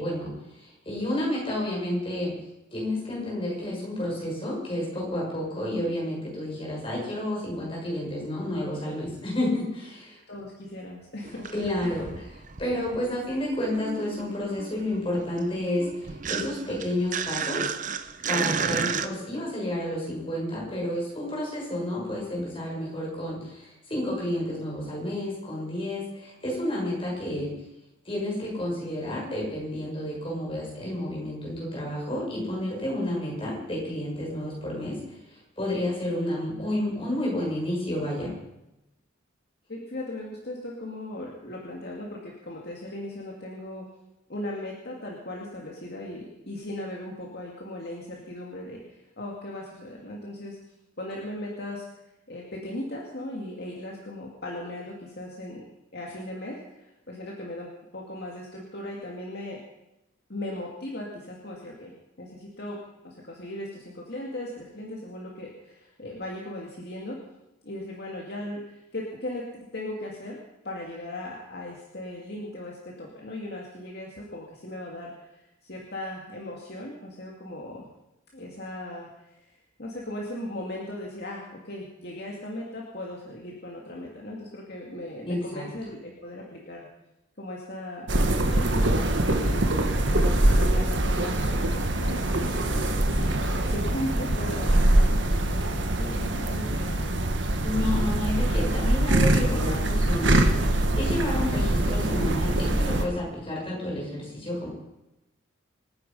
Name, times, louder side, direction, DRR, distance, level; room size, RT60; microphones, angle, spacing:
voice 1, 0.0-2.3 2.7-10.2 11.5-17.7 18.3-27.6 28.0-38.4 85.2-85.7 97.6-104.7, left 1 dB, 25° left, -3 dB, 6.3 m, -30 dB
voice 2, 10.3-11.5 11.8-11.9 18.8-18.9 39.7-43.8 44.3-50.6 51.0-55.6 55.9-59.6 60.3-62.8 63.0-67.2 67.6-70.4 70.6-77.9 78.3-86.9 87.4-88.1 88.4-89.1 89.3-92.7 93.0-93.4 93.7-97.2 103.9-104.0, left 1 dB, 50° left, -2 dB, 2.5 m, -38 dB
sound 1, 11.3-13.2 13.4-19.1, right 6 dB, 40° right, 0.8 m, -32 dB
sound 2, 88.1-103.1, right 1 dB, 65° right, 1.6 m, -23 dB
26.5 x 9.8 x 5.5 m, 0.91 s
head